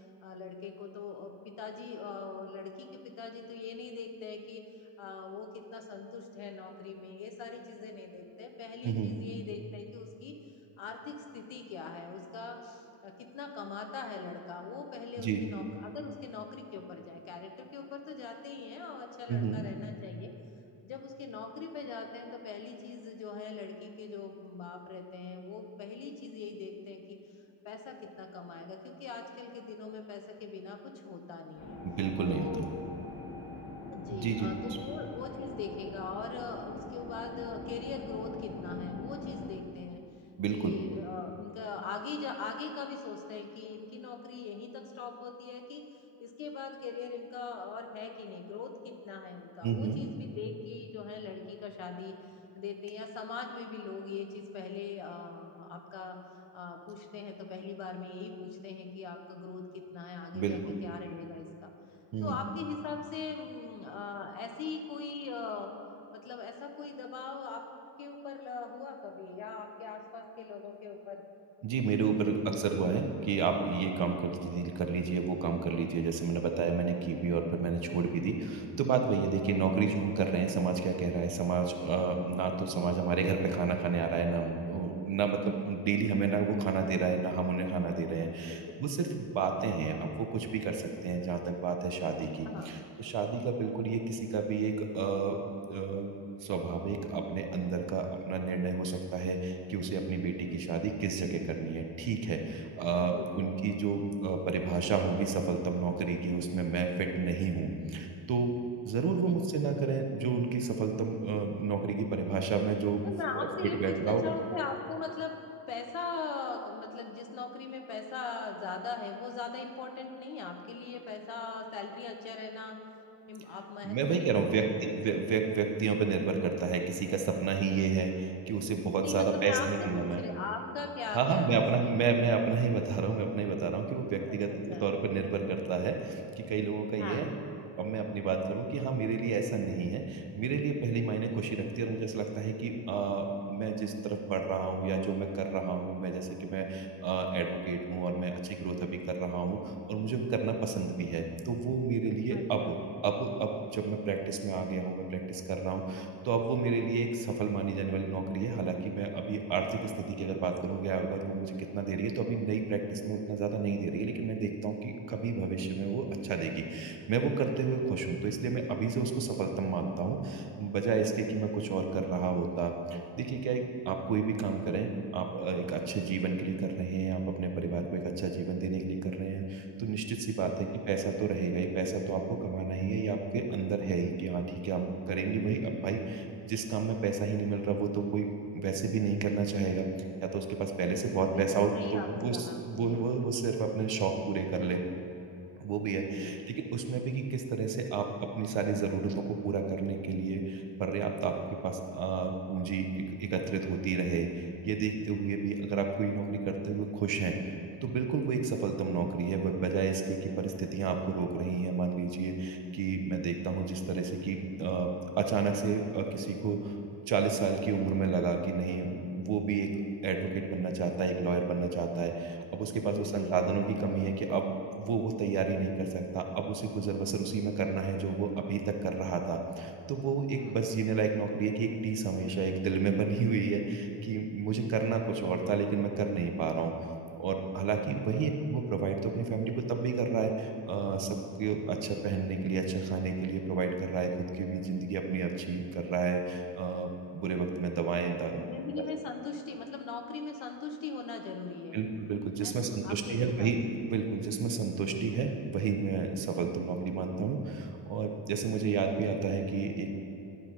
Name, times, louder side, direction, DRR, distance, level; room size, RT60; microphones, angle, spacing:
voice 1, 0.2-4.6 5.0-10.3 10.8-20.3 20.8-27.2 27.6-31.8 32.3-32.7 32.9-33.0 33.9-40.0 40.5-45.8 46.2-52.1 52.5-56.2 56.5-61.7 62.2-65.7 66.1-67.6 68.0-71.2 71.8-72.2 79.4-79.7 88.2-88.8 92.4-92.7 100.4-100.7 103.0-103.5 109.0-109.4 113.0-115.3 115.7-122.8 123.3-124.8 129.0-132.0 134.3-134.9 137.0-137.2 152.3-152.7 180.2-180.6 190.8-193.0 196.1-196.3 222.7-223.4 230.3-230.6 238.0-238.3 248.4-251.8 252.4-253.5, left 5 dB, 70° left, 4 dB, 1.0 m, -41 dB
voice 2, 8.8-9.2 15.2-15.4 19.3-19.6 31.8-32.7 34.1-34.5 40.4-40.8 49.6-50.0 60.3-60.7 62.1-62.4 71.6-95.4 95.7-96.1 96.4-108.5 108.9-113.0 113.3-114.2 123.8-130.2 131.1-137.3 137.8-152.8 153.0-180.5 180.9-188.3 188.5-189.9 190.2-194.8 195.6-196.4 196.7-201.4 201.6-202.9 203.2-207.6 207.8-216.8 217.1-219.7 220.0-248.4 248.8-248.9 251.7-253.6 253.8-259.9, right 5 dB, 65° right, 5 dB, 0.9 m, -31 dB
sound 1, 31.6-39.5, left 2 dB, 90° left, 1.6 m, -43 dB
9.9 x 5.5 x 5.4 m, 3.0 s
supercardioid pair, 60°, 50 cm